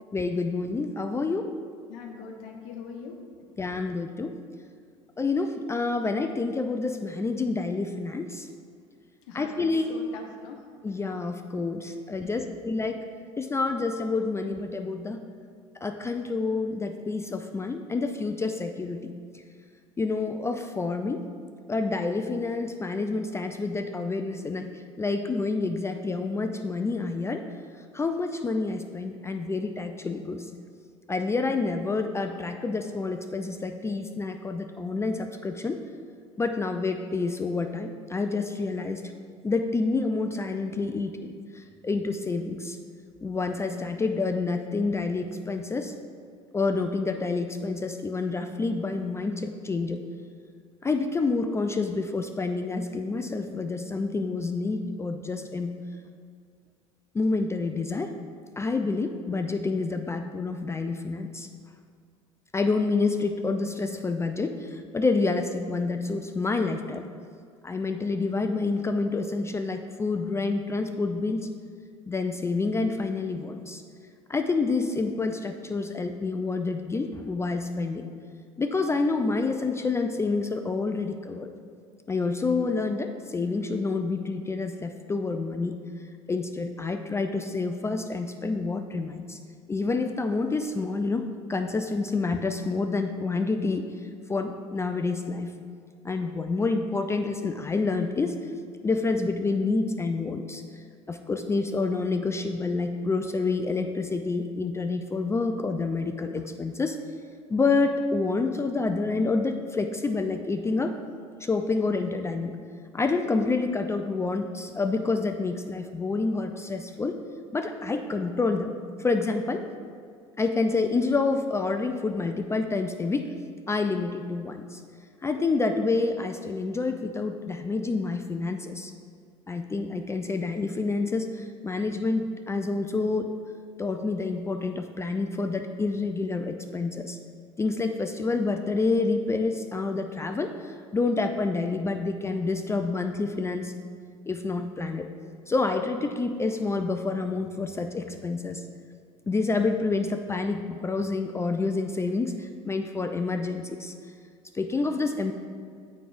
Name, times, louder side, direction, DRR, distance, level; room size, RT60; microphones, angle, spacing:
voice 1, 0.1-1.5 3.6-4.3 5.2-8.5 9.3-9.9 10.8-13.0 13.4-15.2 15.8-19.0 20.0-21.2 21.7-24.7 25.0-27.4 27.9-30.5 31.1-35.8 36.4-39.0 39.4-41.2 41.5-42.8 43.2-45.9 46.5-50.0 50.8-55.7 57.1-58.1 58.6-61.5 62.5-67.0 67.6-71.5 72.1-73.8 74.3-78.0 78.6-81.5 82.1-85.8 86.3-89.4 89.7-93.9 94.3-95.5 96.0-98.4 98.8-100.6 101.1-107.0 107.5-110.9 111.4-112.6 112.9-117.2 117.5-118.7 119.0-119.6 120.4-123.3 123.7-124.8 125.2-128.9 129.5-133.3 133.8-137.2 137.6-143.7 144.3-145.1 145.5-148.6 149.3-153.9 154.5-155.3, left 3 dB, 15° left, 6 dB, 0.3 m, -28 dB
voice 2, 1.9-3.2 9.3-9.6 9.9-10.6 12.2-12.5, left 5 dB, 70° left, 3 dB, 0.8 m, -41 dB
7.5 x 5.1 x 2.5 m, 2.1 s
hypercardioid pair, 70°, 16 cm